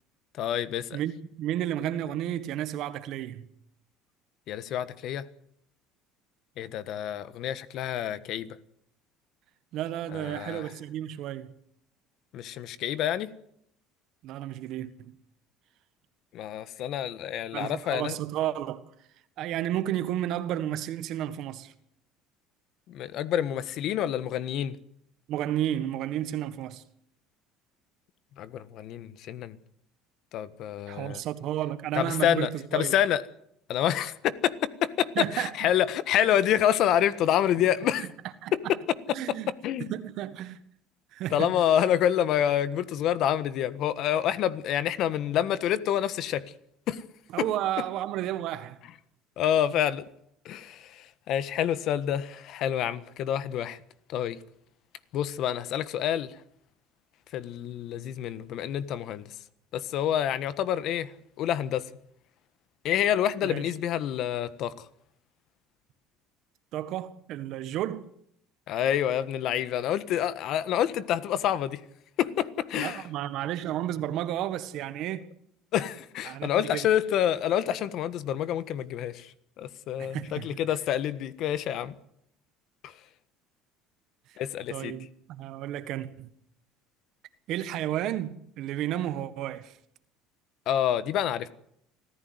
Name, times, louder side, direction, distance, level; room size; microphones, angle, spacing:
voice 1, 0.4-1.0 4.5-5.2 6.6-8.6 10.1-10.7 12.3-13.3 16.3-18.2 22.9-24.7 28.4-29.6 30.3-31.2 31.9-33.2 33.7-38.1 38.5-38.6 39.1-39.4 39.6-39.9 41.3-46.4 46.9-47.0 47.4-47.5 49.4-50.0 50.4-53.8 54.1-54.4 55.1-56.4 57.3-59.3 59.7-61.1 61.4-61.8 62.8-64.8 68.7-71.8 72.2-73.0 75.7-81.9 82.8-82.9 84.4-85.0 90.7-91.5, left 10 dB, 60° left, 1.4 m, -27 dB
voice 2, 1.4-3.5 9.7-11.5 14.2-15.1 17.5-18.8 19.4-21.7 25.3-26.8 30.9-32.9 35.1-35.7 38.4-38.5 39.1-39.5 39.8-40.6 41.1-41.6 47.3-48.8 63.4-63.7 66.7-68.1 72.7-75.3 76.2-76.9 80.0-80.6 84.3-84.4 84.7-86.3 87.5-89.8, right 12 dB, 60° right, 1.6 m, -32 dB
25.5 x 14.5 x 9.6 m
supercardioid pair, 110°, 0 cm